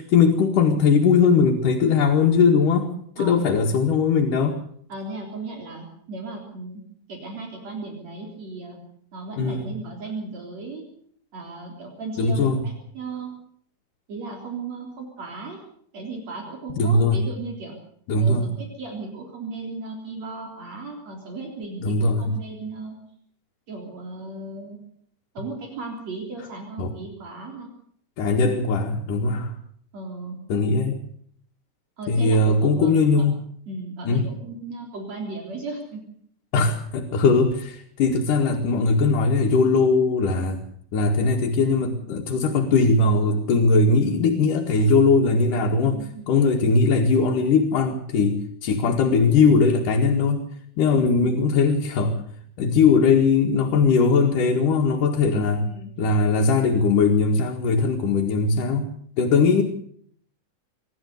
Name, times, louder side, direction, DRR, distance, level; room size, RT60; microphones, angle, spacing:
voice 1, 0.0-4.6 9.4-9.7 12.2-12.6 16.8-17.3 18.1-18.5 21.8-22.3 26.8-26.9 28.2-29.5 30.5-31.0 32.1-33.4 34.1-34.3 36.5-40.6 40.9-46.0 46.3-50.5 50.8-52.2 52.6-55.7 56.0-58.9 59.2-59.6, left 4 dB, 90° left, 0 dB, 3.5 m, -20 dB
voice 2, 4.9-6.8 7.1-8.8 9.1-10.8 11.3-13.3 14.1-15.6 15.9-17.8 18.1-23.0 23.7-24.8 25.3-27.7 29.9-30.4 32.0-33.3 33.7-36.0 45.7-46.2 50.9-51.3 55.3-55.9, right 3 dB, 55° right, 1 dB, 4.7 m, -36 dB
25.0 x 13.5 x 8.2 m, 0.63 s
omnidirectional pair, 3.6 m